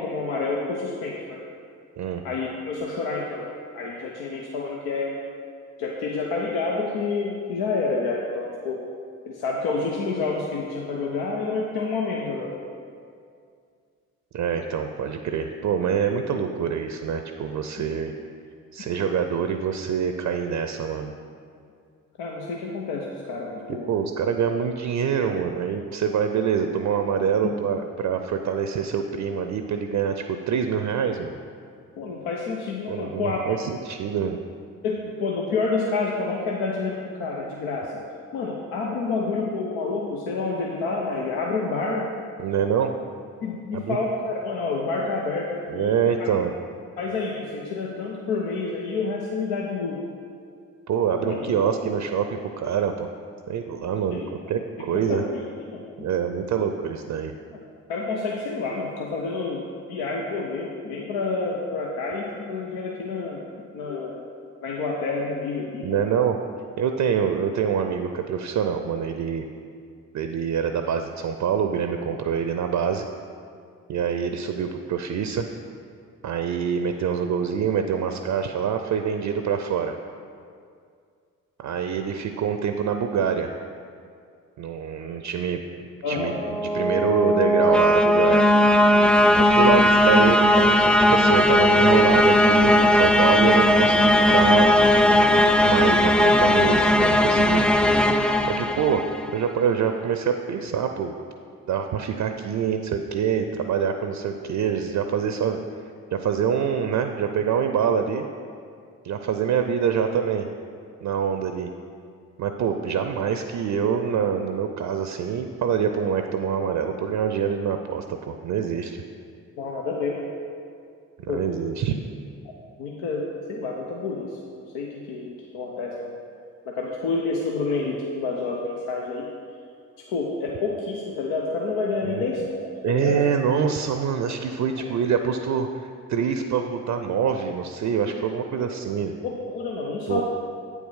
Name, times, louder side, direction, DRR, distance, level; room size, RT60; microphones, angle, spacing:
voice 1, 0.0-1.4 2.2-3.5 3.7-5.2 5.8-8.8 9.2-12.6 17.8-17.9 22.2-23.9 27.4-27.5 32.0-33.6 34.8-38.0 38.3-42.1 43.4-46.3 47.0-50.0 51.2-51.5 51.8-51.9 54.1-54.3 54.8-55.8 57.9-63.4 63.7-64.2 64.6-66.2 86.0-86.4 119.6-120.3 121.3-121.4 122.4-122.5 122.8-126.1 126.6-129.3 130.1-133.2 134.2-134.4 134.8-134.9 138.6-138.7 139.2-140.2, left 3 dB, 75° left, -1 dB, 0.8 m, -29 dB
voice 2, 14.3-18.1 18.7-21.1 23.9-31.3 32.9-34.4 42.4-42.9 43.7-44.0 45.7-46.5 50.9-53.1 53.5-54.2 54.5-55.2 56.0-57.3 65.8-66.4 66.8-69.4 70.1-73.1 73.9-75.5 76.2-80.0 81.6-83.5 84.6-85.6 86.1-88.5 89.3-94.7 95.6-97.6 98.1-98.2 98.5-99.0 99.3-101.1 101.7-105.6 106.1-108.3 109.0-110.5 111.0-111.7 112.4-119.0 121.2-121.9 132.0-132.3 132.8-139.1 140.1-140.2, right 7 dB, 50° right, 6 dB, 0.6 m, -25 dB
sound 1, 86.3-99.3, left 1 dB, 5° left, 0.3 m, -18 dB
8.3 x 4.7 x 5.5 m, 2.3 s
hypercardioid pair, 40°, 38 cm